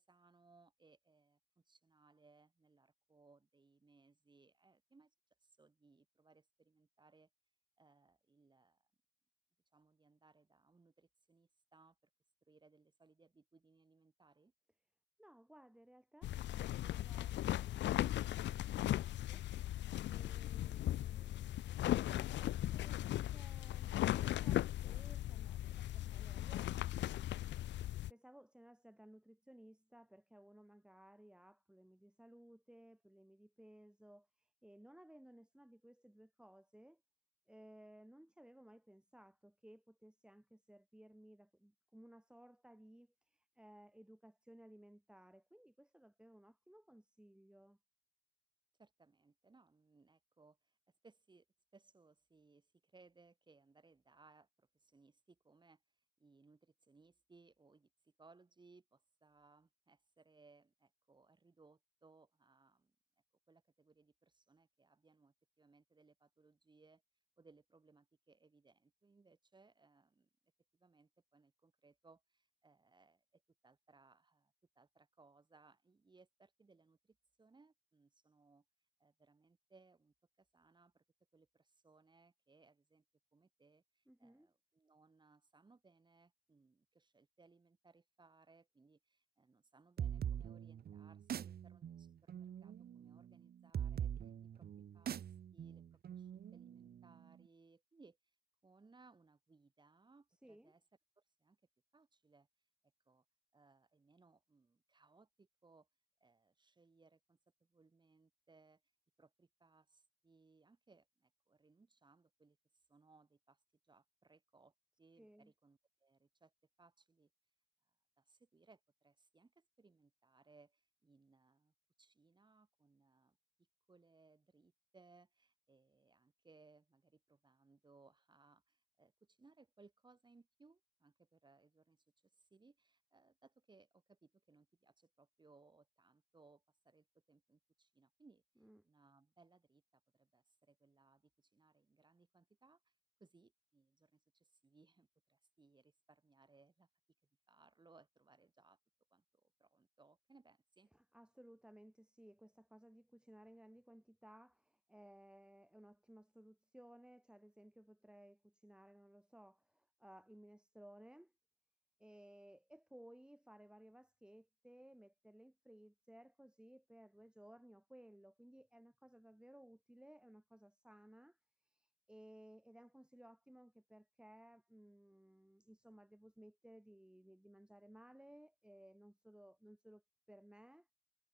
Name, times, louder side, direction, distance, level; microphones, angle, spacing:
voice 1, 0.0-5.1 5.4-7.3 7.8-8.8 9.7-12.0 12.4-14.5 48.8-50.8 51.0-51.5 51.7-62.9 63.5-67.0 67.4-70.3 70.7-78.6 79.0-81.0 81.3-83.0 83.3-98.3 98.6-100.8 101.2-101.6 101.9-102.5 103.0-103.2 103.5-105.9 106.2-108.8 109.2-116.5 116.8-117.3 118.2-123.4 123.9-132.0 132.3-139.8 140.1-146.9 147.5-148.8 149.1-150.9, right 3 dB, 20° right, 6.8 m, -68 dB
voice 2, 15.2-19.5 20.1-27.3 27.9-37.0 37.5-47.8 84.1-84.5 100.4-100.7 115.2-115.5 138.6-138.9 150.9-161.3 162.0-180.0 180.3-180.9, right 1 dB, 5° right, 3.4 m, -61 dB
sound 1, 16.2-28.1, left 13 dB, 65° left, 0.4 m, -38 dB
maiceo's cool beat, 90.0-97.4, right 9 dB, 50° right, 1.0 m, -44 dB
wide cardioid pair, 160°, 20 cm